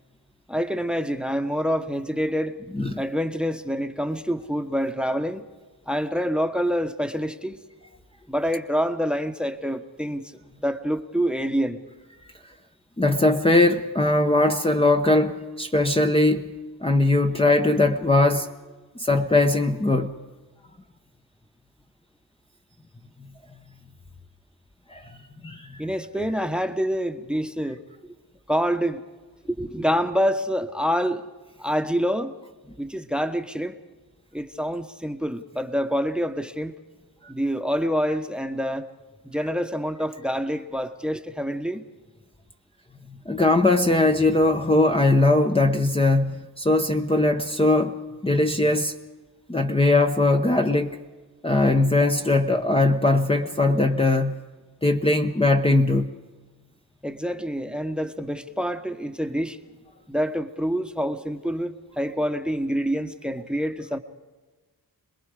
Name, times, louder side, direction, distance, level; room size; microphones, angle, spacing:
voice 1, 0.5-2.5 3.0-5.4 5.9-7.6 8.3-10.3 10.6-11.8 25.8-27.8 28.5-29.0 29.5-31.2 31.6-32.3 32.8-33.8 34.3-36.7 37.3-38.9 39.2-41.8 57.0-59.6 60.1-64.0, equal, ahead, 1.2 m, -26 dB
voice 2, 13.0-16.5 16.8-18.5 19.0-20.1 24.9-25.2 25.4-25.8 43.1-48.0 48.2-49.0 49.5-51.0 51.4-54.4 54.8-56.1, left 2 dB, 15° left, 1.0 m, -20 dB
27.0 x 20.5 x 5.0 m
cardioid pair, 75°, 37 cm